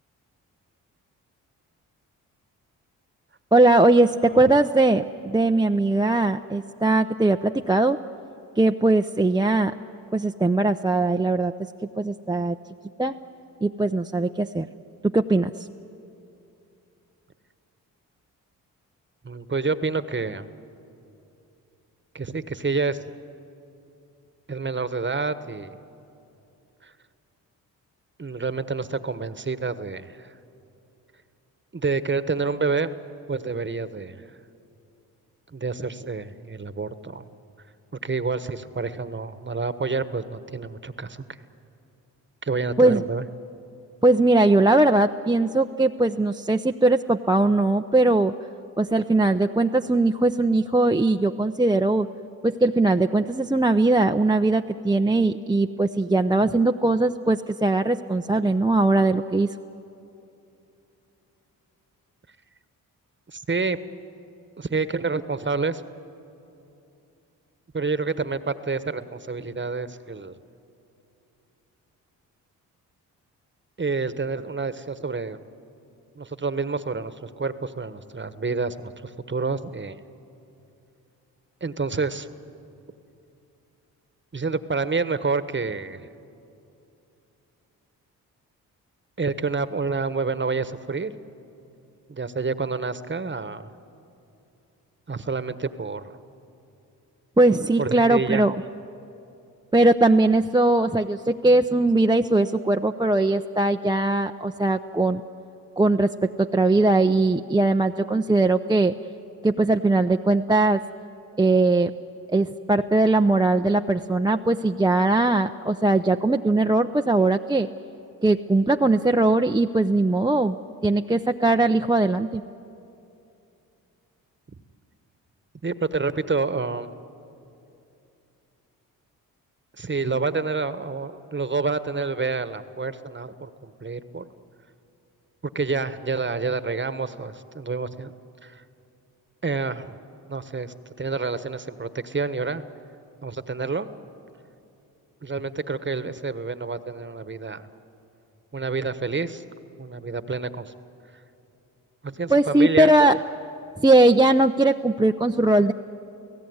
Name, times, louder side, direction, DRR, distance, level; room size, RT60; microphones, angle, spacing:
voice 1, 3.5-8.0 8.6-9.7 10.1-11.5 12.0-12.6 13.0-13.2 13.6-14.7 15.0-15.5 42.8-43.0 44.0-48.3 48.8-52.1 52.4-59.5 97.4-98.5 99.7-105.2 105.8-108.9 109.4-110.8 111.4-111.9 112.3-117.7 118.2-120.6 120.8-122.4 152.3-153.2 153.8-155.7, right 2 dB, 10° right, 4 dB, 0.6 m, -20 dB
voice 2, 19.2-20.5 22.1-23.0 24.5-25.7 26.8-26.9 28.2-30.3 31.7-32.9 33.3-34.3 35.5-37.3 38.0-41.2 42.4-43.3 63.3-63.8 64.6-65.8 67.7-70.3 73.8-75.4 76.2-78.9 79.3-80.0 81.6-82.3 84.3-86.1 89.2-91.1 92.1-93.7 95.1-96.2 97.8-98.4 125.6-126.9 129.8-134.2 135.5-138.1 138.4-138.6 139.4-139.9 140.3-142.6 143.2-143.9 145.2-147.6 148.5-149.4 149.8-150.7 152.0-152.9, right 4 dB, 25° right, 13 dB, 1.3 m, -28 dB
29.5 x 16.5 x 9.6 m, 2.7 s
hypercardioid pair, 45°, 41 cm